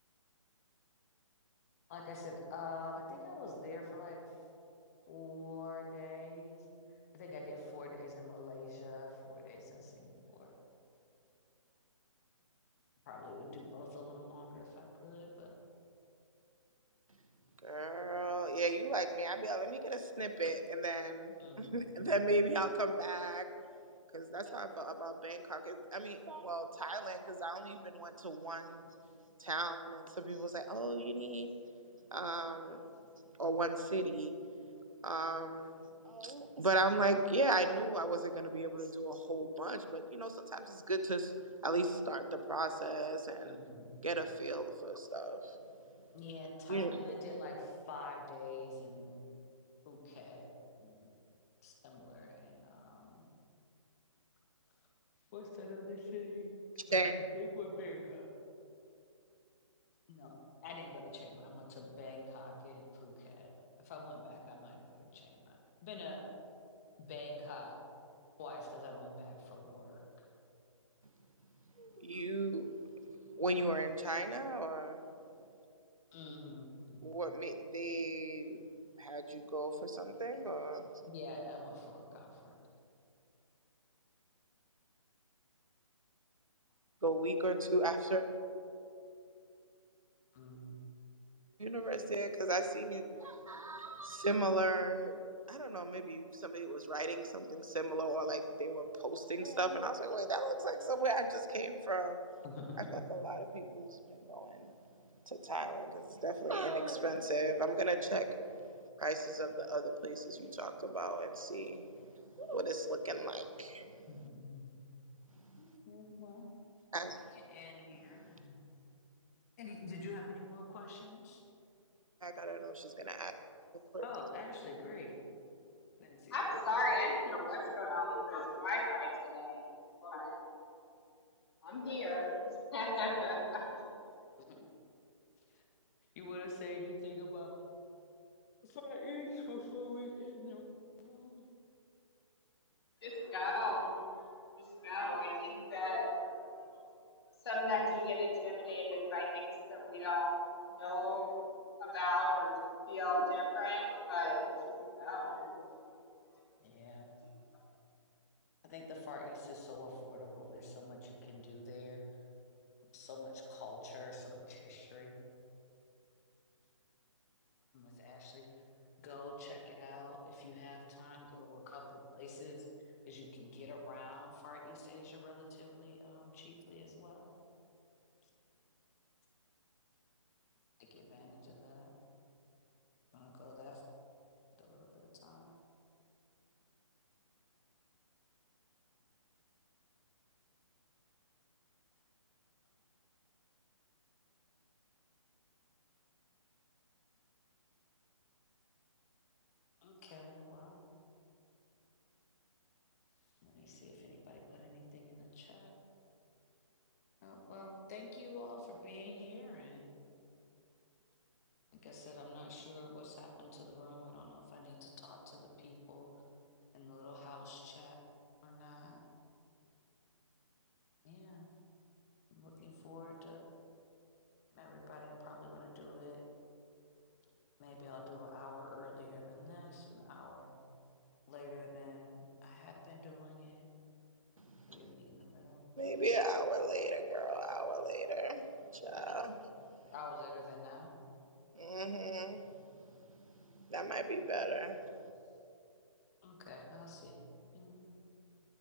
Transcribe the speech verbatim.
Like I said, uh, I think I was there for like four days. I think I did four days in Malaysia, four days in Singapore. Probably would do both a little longer if I could, but. Girl, yeah, you like me. I'd be like, let me get a snippet, and then, mm-hmm. and then maybe I'll come back. Because that's how I felt about Bangkok. It, I mean, well, Thailand, because I only even went to one town. And some people was like, oh, you need, um, or one city. Um, but I'm like, yeah, I knew I wasn't going to be able to do a whole bunch. But, you know, sometimes it's good to at least start the process and get a feel for stuff. Yeah, Thailand, yeah. I did like five days in Phuket. Similar. And, um, what's that other city? They were Bangkok. No, I didn't go to Chiang Mai. I went to Bangkok and Phuket. If I went back, I might go to Chiang Mai. Been to Bangkok twice because I went back for work. You, when you were in China, or mm-hmm. what made they had you go for something, or yeah, that went for a conference. A week or two after university, because I seen it similar. I don't know, maybe somebody was writing something similar, or like they were posting stuff, and I was like, wait, that looks like somewhere I just came from. I think a lot of people's been going to Thailand. It's definitely inexpensive. I'm gonna check prices of the other places you talked about and see what it's looking like. And, and did you have any more questions? I gotta know if she's gonna add. Oh, actually, great. I'm sorry, I didn't know what's going on with my Wi-Fi today, but I'm here. You want to say anything about Far East before we end the Just go. Just go. I think that some that do get intimidated by things that we don't know about or feel different, but no. Yeah. I think the Far East is so affordable. There's so much you can do there. So much culture, so much history. Miss Ashley, go check it out. If you have time, go to a couple of places because you can get around Far East Asia relatively um, cheaply as well. Take advantage of that. Want to go there for a little bit of time. Okay, well, let me see if anybody put anything in the chat. Oh, well, thank you all for being here, and like I said, I'm not sure what's happened to the room. I don't know if I need to talk to the people in the little house chat or not. Yeah, I'm looking forward to everybody. I'm probably going to do it. Maybe I'll do an hour earlier than this, an hour later than I have been doing it. Maybe in the middle. Maybe an hour later, girl. An hour later. Ciao. Hour later than now? Mm-hmm. That might be better. Okay, I'll see.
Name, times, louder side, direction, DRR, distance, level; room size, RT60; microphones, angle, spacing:
voice 1, 1.9-4.4 5.1-6.7 7.1-10.5 13.1-15.5 21.4-22.2 43.4-44.0 46.1-49.1 49.9-50.5 50.8-51.1 51.6-53.3 55.3-56.5 56.9-58.3 60.1-60.4 60.6-63.5 63.8-66.2 67.0-67.8 68.4-70.3 76.1-77.2 81.1-82.5 90.3-90.8 102.4-102.8 114.1-114.7 115.6-116.5 117.3-118.6 119.6-121.4 124.0-125.1 126.0-126.7 134.4-134.8 135.5-135.6 136.2-137.5 138.6-140.6 141.0-141.4 156.6-157.1 158.6-162.0 162.9-165.2 167.7-168.5 169.0-172.7 173.1-177.4 180.8-181.9 183.1-183.8 184.6-185.5 199.8-200.8 203.4-205.7 207.2-209.9 211.7-216.1 216.7-218.0 218.4-219.0 221.0-221.5 222.3-223.4 224.5-226.2 227.6-230.5 231.3-233.7 234.7-235.7 238.9-239.3 239.9-240.9 246.2-247.2 247.5-248.0, left 2 dB, 30° left, 1 dB, 1.9 m, -48 dB
voice 2, 17.6-23.5 24.1-28.8 29.4-31.5 32.1-32.8 33.4-34.3 35.0-35.8 36.0-41.3 41.6-43.6 44.0-45.6 46.7-47.2 56.9-57.1 71.8-72.8 73.4-75.0 77.0-78.6 79.0-80.9 87.0-88.3 91.6-102.2 102.8-104.7 105.3-108.3 109.0-111.9 112.3-113.9 116.9-117.2 122.2-123.3 123.9-124.0 234.4-234.9 235.8-238.5 238.7-239.4 241.5-242.5 243.2-243.3 243.5-244.8, right 2 dB, 85° right, 8 dB, 1.2 m, -36 dB
voice 3, 126.3-129.6 130.0-130.3 131.6-133.9 143.0-144.0 144.6-146.3 147.4-150.4 150.7-151.4 151.8-155.7, left 1 dB, 50° left, -3 dB, 3.3 m, -36 dB
21.0 x 7.3 x 3.9 m, 2.5 s
figure-of-eight pair, 140°, 17 cm